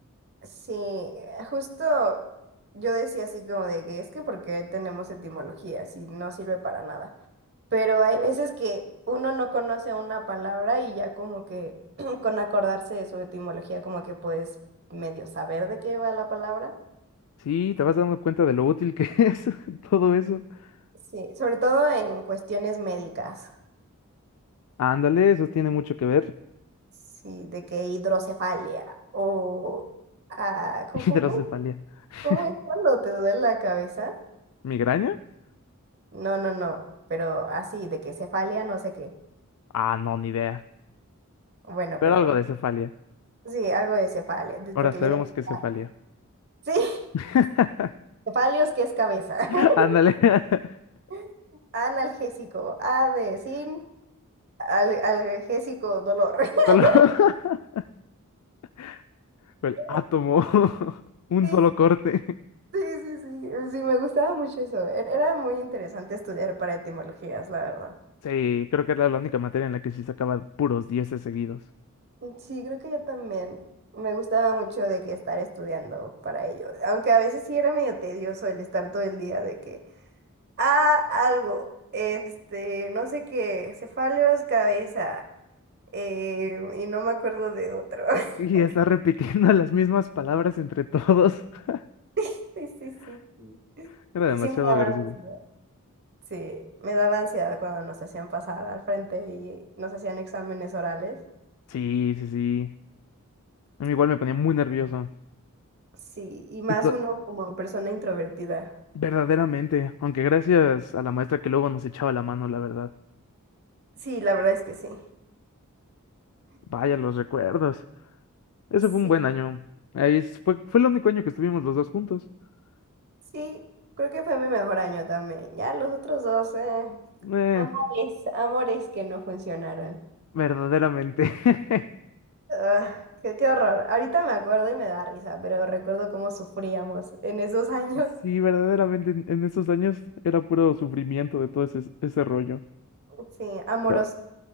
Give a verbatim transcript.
Sí, justo yo decía así como de que es que porque tenemos etimologías y no sirve para nada. Pero hay veces que uno no conoce una palabra y ya como que con acordarse de su etimología como que puedes medio saber de qué va la palabra. Sí, te vas dando cuenta de lo útil que es todo eso. Sí, sobre todo en cuestiones médicas. Ándale, eso tiene mucho que ver. Sí, de que hidrocefalia o... ah, ¿cómo, Hidrocefalia. cómo es cuando te duele la cabeza? ¿Migraña? No, no, no, pero así, de que cefalia no sé qué. Ah, no, ni idea. Bueno, Pero algo de pero cefalia. sí, algo de cefalia, de, de Ahora que viene sabemos que es de... cefalia. Sí, cefalios que es cabeza. Ándale. Analgésico, A de sin, al, analgésico dolor. Solo- El átomo. Un solo Sí, corte. sí, sí, sí, sí, me gustaba mucho eso. E- Era muy interesante estudiar para etimologías, la verdad. Sí, creo que era la única materia en la que sí sacaba puros dieces seguidos. Sí, creo que yo también. Me gustaba mucho de que estar estudiando para ello. Aunque a veces sí era medio tedioso el estar todo el día de que, ah, algo, este, no sé qué, cefaleos, cabeza, eh, y no me acuerdo de otro. Y está repitiendo las mismas palabras entre todos. Sí, sí, sí. Era Y sí me demasiado daba agresivo. ansiedad. Sí, me daba ansiedad cuando nos hacían pasar al frente y nos hacían exámenes orales. Sí, sí, sí. A mí igual me ponía muy nervioso. Sí, y Y más to- uno como persona introvertida. Verdaderamente, aunque gracias a la maestra que luego nos echaba la mano, la verdad. Sí, la verdad es que sí. Vaya, los recuerdos. Ese fue un buen Sí. año. Ahí es- fue, fue el único año que estuvimos los dos juntos. Sí, creo que fue mi mejor año también. Ya los otros dos, eh, Eh, amores, amores que no funcionaron. verdaderamente. Ah, qué, qué horror. Ahorita me acuerdo y me da risa, pero recuerdo cómo sufríamos en esos años. Sí, verdaderamente en, en esos años era puro sufrimiento de todo ese, ese rollo. Sí, Pero, amoroso.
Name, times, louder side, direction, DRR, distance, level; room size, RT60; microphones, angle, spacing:
voice 1, 0.7-2.2 2.7-7.1 7.7-11.7 12.0-14.5 14.9-16.7 21.1-23.5 27.2-28.8 29.1-29.8 30.3-31.4 32.2-34.1 36.1-36.8 37.1-39.1 41.7-42.4 43.4-45.2 45.5-45.6 46.7-47.0 48.3-49.9 51.1-51.3 51.7-53.8 54.6-57.0 59.8-60.0 61.4-61.6 62.7-67.9 72.2-73.6 73.9-79.8 80.6-81.6 81.9-82.2 82.5-85.2 85.9-88.4 92.2-93.9 94.3-95.4 96.3-101.2 106.2-108.7 114.0-115.0 119.0-119.1 123.3-123.6 124.0-127.0 127.5-130.0 132.5-138.1 143.4-144.1, right 2 dB, 50° right, 5 dB, 1.0 m, -27 dB
voice 2, 17.4-20.5 24.8-26.3 30.9-31.7 32.1-32.4 34.6-35.2 39.7-40.6 42.0-42.9 44.8-45.9 47.1-47.9 49.5-50.7 56.7-57.8 58.8-59.0 59.6-61.0 61.3-62.2 68.2-71.6 88.4-91.8 94.1-95.1 101.7-102.8 103.8-105.1 106.8-106.9 109.0-112.9 116.7-117.8 118.7-119.6 119.9-122.2 127.2-127.7 130.3-131.9 138.2-140.0 140.2-142.6 143.9-144.0, left 8 dB, 90° left, 10 dB, 0.3 m, -23 dB
17.5 x 12.0 x 2.2 m, 0.88 s
head